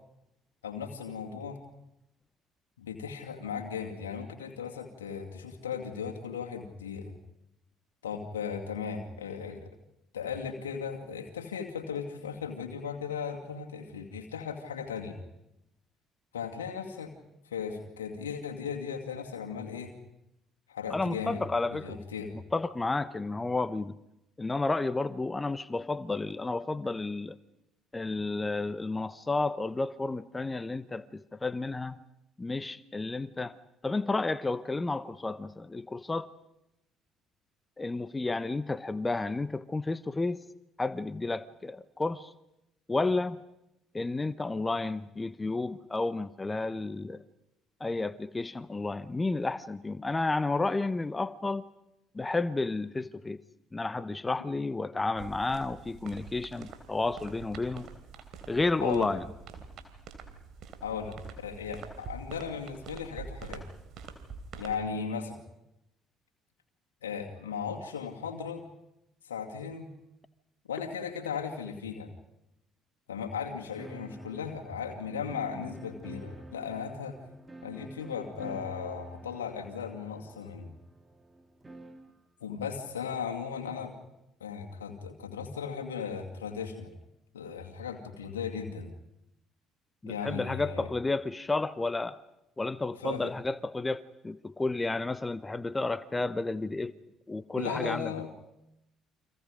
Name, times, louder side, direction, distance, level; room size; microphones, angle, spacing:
voice 1, 0.6-1.6 2.8-7.1 8.0-9.7 10.1-15.2 16.3-17.1 17.5-19.9 20.7-22.4 58.8-59.2 60.8-63.7 64.6-65.4 67.0-68.6 69.2-69.9 70.7-72.1 73.1-77.2 77.6-80.7 82.4-83.9 84.4-86.9 87.3-88.9 90.1-90.9 93.0-93.3 97.5-98.3, left 6 dB, 80° left, 2.4 m, -37 dB
voice 2, 20.9-22.0 22.5-24.0 24.4-27.3 27.9-32.0 32.4-33.5 33.8-36.3 37.8-40.4 40.8-42.3 42.9-43.4 43.9-47.2 47.8-51.7 52.1-53.4 53.7-57.9 58.5-59.2 90.0-92.2 92.6-96.9 97.3-98.1, left 3 dB, 20° left, 1.0 m, -31 dB
sound 1, 55.2-64.8, right 5 dB, 55° right, 3.3 m, -46 dB
sound 2, 73.8-82.2, right 1 dB, 20° right, 2.8 m, -48 dB
30.0 x 26.0 x 5.2 m
figure-of-eight pair, 50°, 0 cm